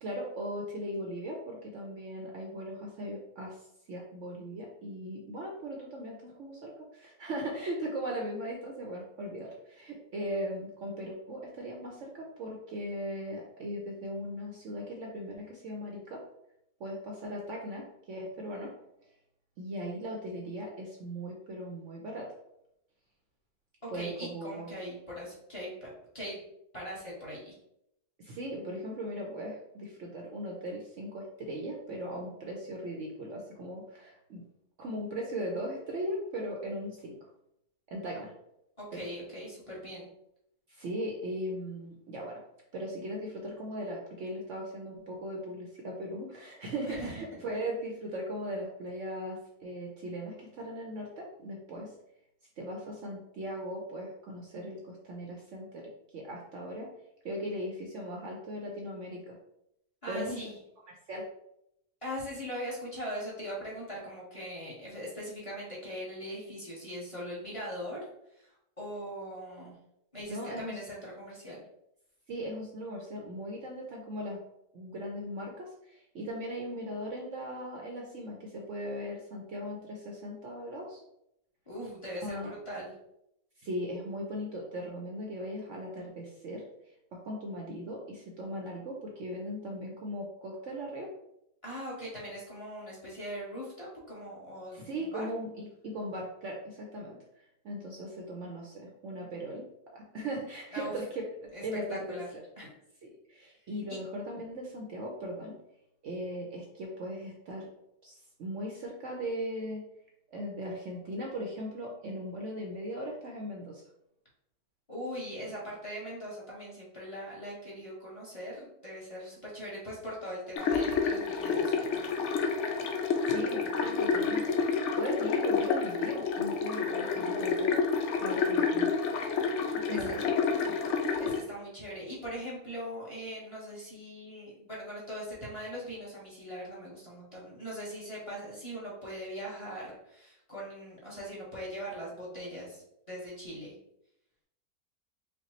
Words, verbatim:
Claro, o Chile y Bolivia, porque también hay vuelos hacia, hacia Bolivia. Y bueno, pero tú también estás como cerca. Estás como a la misma distancia, bueno, olvídalo. Eh, con Perú estarías más cerca porque eh, desde una ciudad que es la primera que se llama Arica, puedes pasar a Tacna, que es peruano, y ahí la hotelería es muy, pero muy barata. Ok, Puedes ¿y cómo que como hay, por así, qué hay, pa- qué hay para hacer por allí? Sí, por ejemplo, mira, puedes disfrutar un hotel cinco estrellas, pero a un precio ridículo, así como, como un precio de dos estrellas, pero en un cinco, en Tacna. Ok, Es- ok, súper bien. Sí, y, mm, ya bueno, pero si quieres disfrutar como de las, porque él estaba haciendo un poco de publicidad a Perú, puedes disfrutar como de las playas eh, chilenas que están en el norte. Después, si te vas a Santiago, puedes conocer el Costanera Center, que hasta ahora creo que el edificio más alto de Latinoamérica, pero Ah, es un sí. centro comercial. Ah, sí, sí lo había escuchado, eso te iba a preguntar como que efe- específicamente qué era el edificio, si es solo el mirador o me dices No, que es un, también es centro comercial. sí, es un centro comercial muy grande, están como las grandes marcas y también hay un mirador en la, en la cima que se puede ver Santiago en trescientos sesenta grados. Uf, debe ser Ah, brutal. sí, es muy bonito. Te recomiendo que vayas al atardecer, vas con tu marido y se toman algo porque venden también como cóctel arriba. Ah, ok, también es como una especie de rooftop, como o Sí, un bar. como un, y, y con bar, claro, exactamente. Entonces se toman, no sé, una perol, Ah, mientras uf, que ven el espectacular. atardecer. Sí. Y lo Y mejor también de Santiago, perdón, eh, es que puedes estar s- muy cerca de, eh, de Argentina, por ejemplo, en un vuelo de media hora estás en Mendoza. uy, esa parte de Mendoza también siempre la, la he querido conocer. Debe ser súper chévere, pues por todo el tema del, del vino, ¿cierto? Sí, sí, totalmente. Puedes ir y puedes vivir en todo el lugar, como todo a Argentina. Es una Ese, delicia. ese está muy chévere. Y por ejemplo, eh, no sé si, bueno, con todo este tema de los vinos, a mí sí, la verdad me gusta un montón. No sé si sepas si uno puede viajar con, o sea, si uno puede llevar las botellas desde Chile.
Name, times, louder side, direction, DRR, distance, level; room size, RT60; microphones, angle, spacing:
voice 1, 0.0-3.6 3.9-16.2 16.8-18.7 19.0-19.1 19.6-22.3 23.9-24.7 28.2-34.4 34.8-37.2 37.9-38.3 38.9-39.0 40.7-42.4 42.7-51.9 52.6-55.8 56.1-56.9 57.2-59.4 60.1-60.5 61.1-61.3 70.2-70.8 72.3-74.4 74.7-81.0 82.2-82.5 83.6-86.6 87.1-91.1 94.7-99.7 99.9-102.2 103.0-105.6 106.0-107.7 108.0-109.8 110.3-113.8 123.2-124.5 125.0-127.8 128.2-128.9 129.7-130.9, equal, 60° right, 0 dB, 0.9 m, -38 dB
voice 2, 23.8-25.9 26.1-26.4 26.7-27.6 38.8-40.1 46.9-47.1 60.0-60.5 62.0-68.1 68.3-68.5 68.8-69.8 70.1-71.6 81.7-82.9 91.6-95.3 100.7-100.9 101.5-101.6 101.9-102.3 102.6-102.7 103.9-104.0 114.9-122.9 123.3-124.0 129.9-130.1 131.2-143.7, equal, 20° left, -6 dB, 1.3 m, -41 dB
sound 1, 120.5-131.4, left 5 dB, 65° left, 0.7 m, -29 dB
5.1 x 2.3 x 3.0 m, 0.79 s
omnidirectional pair, 1.6 m